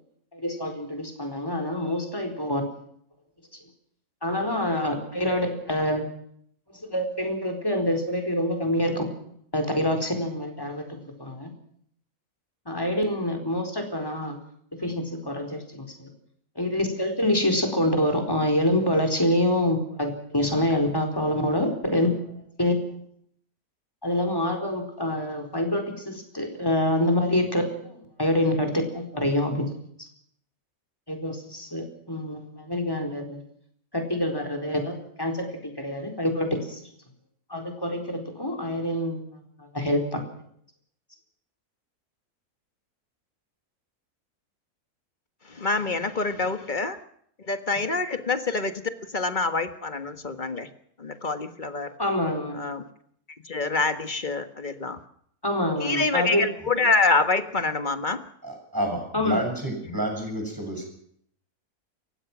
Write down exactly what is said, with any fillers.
IDs வால் introduce பண்ணாங்க. அதனால மோஸ்ட்டா இப்போ குறைஞ்சிருச்சு. ஆனாலும் தைராய்டு அ ஒரு சில பெண்களுக்கு அந்த சுரப்பி ரொம்ப கம்மியா இருக்கும். அ தைராக்சின் அந்த மாரி டேப்லெட் குடுப்பாங்க. அயோடின் மோஸ்ட்டா இப்பலாம் டெஃபிஷியன்சி குறைஞ்சிருச்சுங்க சார். இது ஸ்கெல்டல் இஷ்யூஸும் கொண்டு வரும். அ எலும்பு வளர்ச்சியிலயும் பாதிக்கும். நீங்க சொன்ன எல்லா ப்ராப்ளமோட எலும்பு வளர்ச்சியிலயும் அது இல்லாம மார்பகம் அ ஃபைப்ரோட்டிக் சிஸ்ட் அ அந்த மாரி இருக்கிறதுக்கும் அயோடின் எடுத்துக்கிட்டா குறையும் அப்படின்னு சொல்லிட்டு ஃபைப்ரோசிஸ், ம் மெமரி கிளாண்ட் அந்த கட்டிகள் வர்றது, அதாவது கேன்சர் கட்டி கிடையாது, ஃபைப்ரோட்டிக் சிஸ்ட்னு சொல்லுவோம். அது குறைக்கிறதுக்கும் அயோடின் நல்லா ஹெல்ப் பண்ணுது. மேம் எனக்கு ஒரு டவுட். இந்த தைராய்டு இருந்தா சில வெஜிடபிள்ஸ் எல்லாமே அவாய்ட் பண்ணணும்னு சொல்றாங்களே, அந்த காலிஃப்ளவர், ஆமாங்க ரேடிஷ் அதெல்லாம் ஆமாங்க கீரை அது வகைகள் கூட அவாய்ட் பண்ணணுமா மேம்? ஆமா ஆமா பிளான்ச்சிங் பிளான்ச்சிங் வெஜிடபிள்ஸ்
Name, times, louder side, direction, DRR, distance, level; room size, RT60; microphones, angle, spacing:
voice 1, 0.3-2.6 4.2-6.0 6.8-9.1 9.5-10.8 11.2-11.5 12.7-14.3 14.8-16.1 16.6-22.1 22.6-22.8 24.0-29.6 31.1-33.4 33.9-35.5 35.8-36.8 37.5-39.2 39.6-40.2 52.0-52.6 55.4-56.5 59.1-59.4, left 1 dB, 15° left, 3 dB, 4.3 m, -26 dB
voice 2, 45.4-47.0 47.5-48.7 49.1-50.7 51.0-51.9 52.5-52.8 53.4-55.0 55.8-58.2, left 3 dB, 35° left, 9 dB, 1.6 m, -26 dB
voice 3, 58.4-60.9, right 1 dB, 15° right, 2 dB, 7.3 m, -29 dB
29.0 x 16.0 x 6.2 m, 0.66 s
omnidirectional pair, 1.6 m